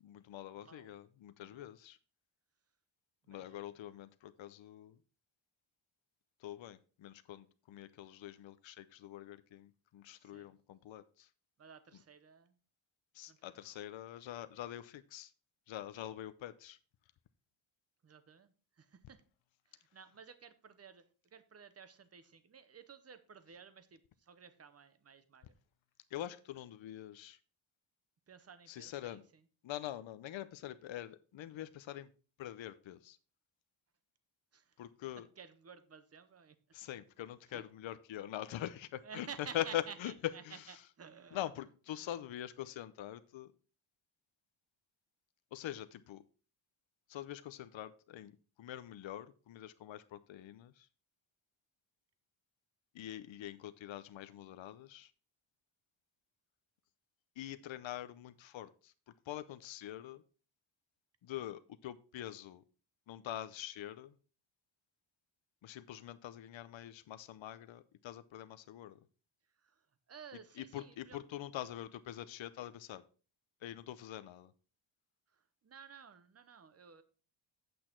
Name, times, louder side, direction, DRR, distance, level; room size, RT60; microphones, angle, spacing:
voice 1, 0.0-2.0 3.3-5.0 6.4-11.3 13.1-15.3 15.7-16.8 26.1-27.4 28.7-29.2 29.6-32.1 32.4-33.2 34.8-35.3 36.7-40.1 40.4-40.8 41.3-43.5 45.5-46.2 47.1-50.9 52.9-55.1 57.4-58.9 59.3-60.2 61.2-62.6 63.1-64.1 65.6-69.0 70.6-73.0 73.6-74.5, left 12 dB, 70° left, 13 dB, 0.7 m, -44 dB
voice 2, 0.6-1.0 1.4-1.7 3.2-3.7 10.2-10.5 11.6-12.5 13.3-13.4 13.6-13.7 18.0-19.2 19.7-21.0 21.3-25.5 28.3-29.4 34.5-34.7 35.4-36.6 37.5-37.6 39.0-40.6 41.0-41.4 42.0-42.1 69.6-69.7 70.1-71.2 75.3-77.0, right 6 dB, 30° right, 12 dB, 0.8 m, -54 dB
8.5 x 6.2 x 4.4 m, 0.37 s
wide cardioid pair, 165°, 48 cm